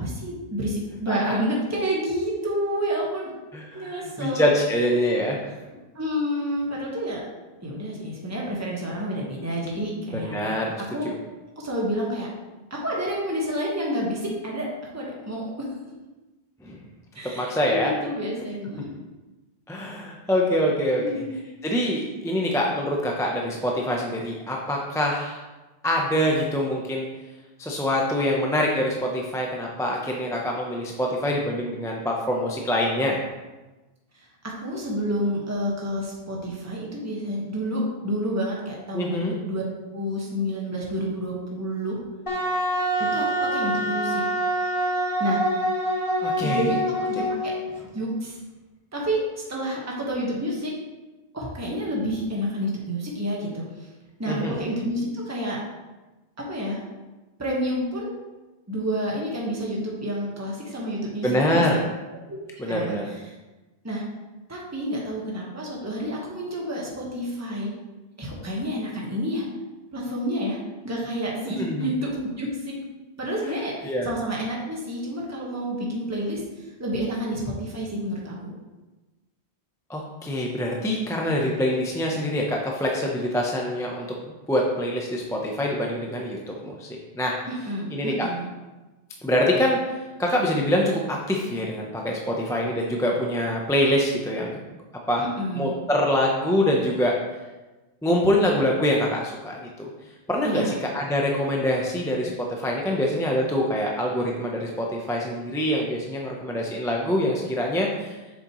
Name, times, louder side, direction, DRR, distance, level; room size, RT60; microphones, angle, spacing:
voice 1, 0.0-3.3 3.7-4.5 5.9-7.2 7.6-10.4 10.9-11.1 11.6-12.3 12.7-15.7 17.1-18.9 21.0-21.4 34.1-39.6 39.9-42.0 43.0-44.2 45.2-45.7 46.4-47.5 47.9-48.4 48.9-50.7 51.3-53.9 54.2-55.6 56.4-56.8 57.4-58.1 58.7-61.6 62.3-62.4 62.6-63.2 63.8-64.0 64.5-67.7 68.2-69.4 69.9-70.6 70.8-72.7 73.2-78.5 87.5-88.5 95.2-95.7 100.4-100.7, equal, 15° right, -3 dB, 1.4 m, -29 dB
voice 2, 3.5-5.6 10.1-11.1 16.6-16.8 17.3-17.9 19.7-21.2 21.6-25.4 25.8-27.1 27.6-33.2 38.9-39.3 46.2-46.6 54.3-54.5 61.2-61.8 62.6-63.0 71.6-71.9 73.8-74.1 79.9-84.1 84.5-86.9 87.2-87.3 87.9-88.3 89.2-89.8 90.2-94.5 95.1-95.2 95.5-97.1 98.0-99.9 100.3-102.3 102.6-108.2, left 1 dB, 5° left, -1 dB, 0.6 m, -25 dB
Wind instrument woodwind instrument, 42.3-47.7, right 1 dB, 30° left, 1.4 m, -25 dB
7.9 x 6.5 x 3.1 m, 1.1 s
omnidirectional pair, 1.1 m